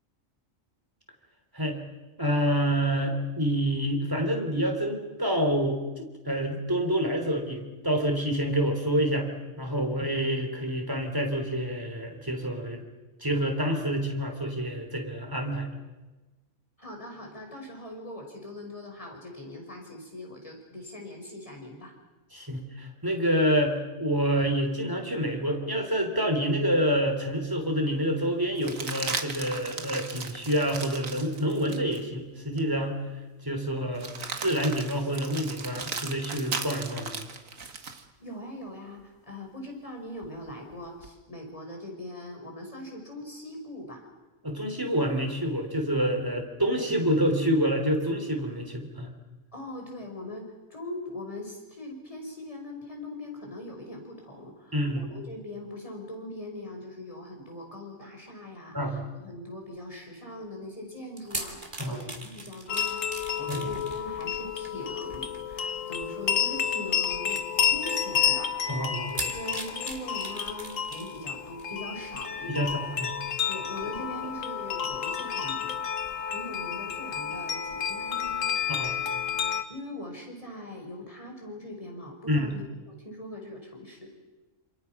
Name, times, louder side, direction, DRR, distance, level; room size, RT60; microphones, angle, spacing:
voice 1, 2.2-9.3 9.6-12.8 13.2-15.7 22.3-33.0 33.4-34.1 34.4-37.3 44.4-49.1 54.7-55.1 58.7-59.0 61.8-62.0 63.5-63.7 68.7-69.1 72.5-72.7 73.0-73.1 78.7-79.0 82.3-82.6, equal, 15° right, 4 dB, 3.6 m, -27 dB
voice 2, 16.8-21.9 38.2-44.1 49.5-72.7 73.5-75.7 76.2-79.0 79.5-84.1, left 1 dB, 25° left, 1 dB, 5.6 m, -41 dB
sound 1, 27.0-27.1 28.6-32.0 32.6-32.7 34.0-38.1 40.2-41.1, right 5 dB, 85° right, 2.1 m, -37 dB
sound 2, 61.0-65.8 66.5-66.7 67.6-67.7 69.1-71.2 71.6-71.7, right 2 dB, 40° right, 2.8 m, -40 dB
sound 3, 62.7-79.6, left 8 dB, 75° left, 1.6 m, -30 dB
28.0 x 27.5 x 6.1 m, 1.2 s
omnidirectional pair, 1.4 m